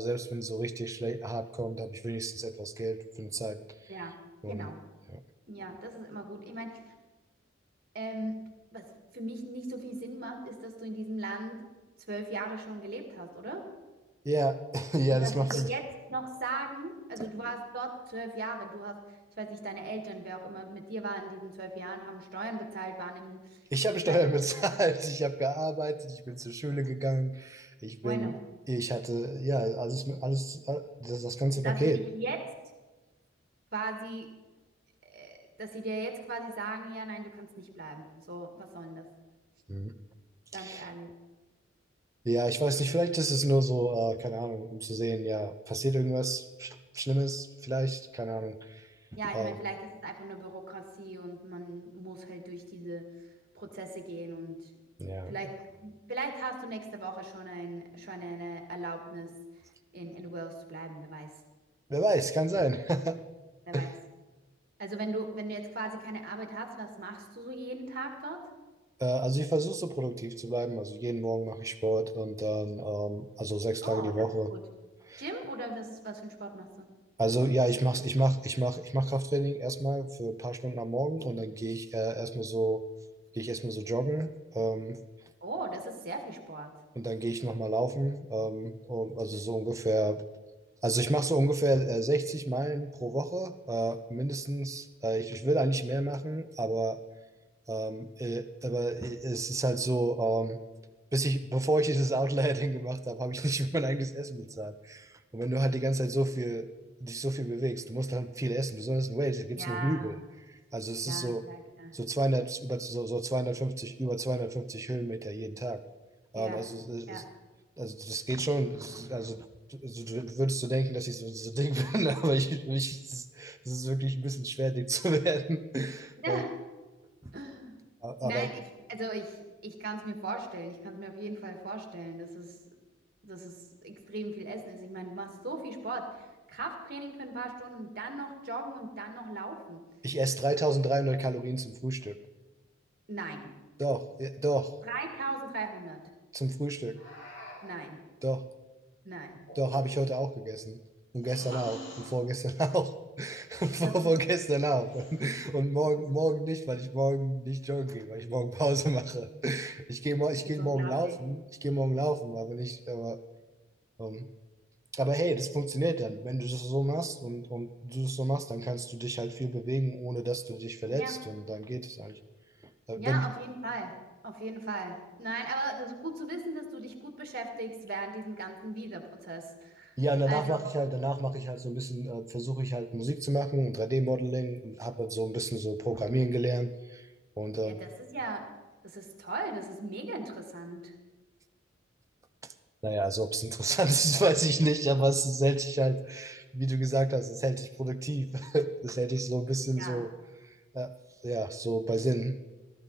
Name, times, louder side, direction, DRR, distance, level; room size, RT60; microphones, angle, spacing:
voice 1, 0.0-3.9 4.4-4.7 5.1-5.2 14.2-15.7 17.2-17.3 23.7-28.4 28.7-32.0 39.7-40.0 40.5-40.9 42.2-48.9 49.3-49.5 55.0-55.3 61.9-63.2 63.7-63.9 69.0-74.5 75.1-75.2 77.2-82.8 83.3-85.0 87.0-90.2 90.8-97.0 97.7-100.6 101.1-106.7 107.0-110.2 110.7-111.4 111.9-115.8 116.3-117.2 117.8-126.4 127.2-127.3 128.0-128.5 140.0-142.2 143.8-144.7 146.3-147.0 148.2-148.4 149.5-150.8 151.1-163.2 164.0-164.3 164.9-172.2 172.9-173.3 180.0-187.1 187.4-187.8 192.4-192.5 192.8-200.1 200.7-200.9 201.2-202.4, right 1 dB, 15° right, 9 dB, 0.7 m, -30 dB
voice 2, 4.5-4.8 5.5-6.8 7.9-8.4 8.7-8.9 9.1-11.6 12.1-13.7 15.2-23.4 24.0-24.2 28.0-28.4 31.6-32.4 33.7-34.3 35.0-39.1 40.5-41.1 49.2-53.1 53.5-54.7 55.3-55.5 55.8-59.3 59.9-61.3 63.7-63.9 64.8-68.4 73.8-74.6 75.2-76.9 85.4-86.7 109.6-110.2 111.0-112.0 116.4-116.6 117.1-117.2 126.2-126.5 127.3-127.8 128.2-128.6 128.9-132.6 133.2-139.8 143.1-143.5 144.8-146.0 147.6-148.0 149.0-149.4 151.4-151.7 153.8-154.1 155.8-155.9 160.6-161.2 170.9-171.1 173.0-173.9 174.2-180.0 180.3-180.6 187.6-188.5 188.8-190.9 199.8-200.0, right 2 dB, 50° right, 4 dB, 2.1 m, -38 dB
sound 1, 146.9-147.8 149.3-150.1 151.2-152.2 153.5-153.9 154.8-155.5, equal, 80° left, 3.2 m, -47 dB
17.5 x 13.5 x 4.1 m, 1.2 s
head